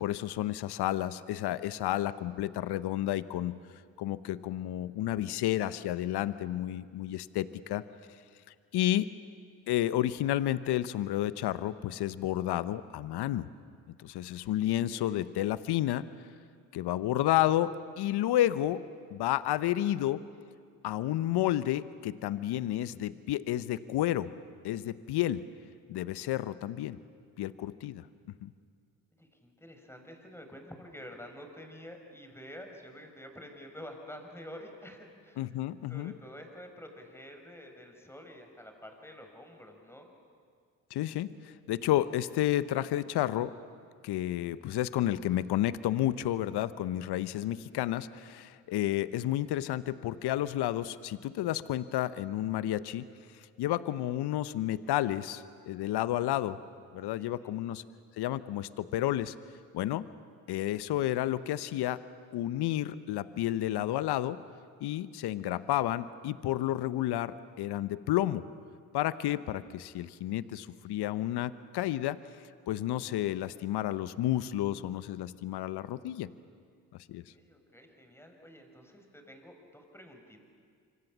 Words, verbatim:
Por eso son esas alas, esa, esa ala completa redonda y con como que como una visera hacia adelante muy, muy estética. Y eh, originalmente el sombrero de charro pues es bordado a mano. Entonces es un lienzo de tela fina que va bordado y luego va adherido a un molde que también es de, pie, es de cuero, es de piel de becerro también, piel curtida. Uh-huh. Qué interesante este lo que cuentas porque de verdad no tenía idea, siento que estoy aprendiendo bastante hoy, uh-huh, uh-huh. sobre todo esto de proteger de, del sol y hasta la parte de los hombros, ¿no? Sí, sí. De hecho, este traje de charro, que pues es con el que me conecto mucho, ¿verdad? Con mis raíces mexicanas, eh, es muy interesante porque a los lados, si tú te das cuenta en un mariachi, lleva como unos metales eh, de lado a lado, ¿verdad? Lleva como unos, se llaman como estoperoles. Bueno, eh, eso era lo que hacía unir la piel de lado a lado y se engrapaban y por lo regular eran de plomo. ¿Para qué? Para que si el jinete sufría una caída, pues no se lastimara los muslos o no se lastimara la rodilla. Así es. Ok, genial. Oye, entonces te tengo dos preguntitas.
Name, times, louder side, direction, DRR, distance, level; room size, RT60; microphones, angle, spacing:
voice 1, 0.0-3.6 4.0-7.8 8.7-9.1 9.7-13.5 14.0-16.0 16.7-18.8 19.1-20.2 20.8-24.3 24.6-25.4 25.9-27.0 27.4-28.0 28.4-28.5 35.4-36.1 40.9-43.5 44.0-53.0 53.6-56.6 56.9-57.8 58.2-59.3 59.7-60.1 60.5-62.0 62.3-64.4 64.8-68.4 68.9-72.2 72.7-76.3 77.1-77.2, left 13 dB, 65° left, 16 dB, 0.9 m, -31 dB
voice 2, 14.4-15.2 29.2-35.5 35.9-40.1 57.1-57.6 77.3-80.4, equal, 5° left, 4 dB, 5.1 m, -49 dB
25.0 x 25.0 x 7.3 m, 2.2 s
hypercardioid pair, 50°, 43 cm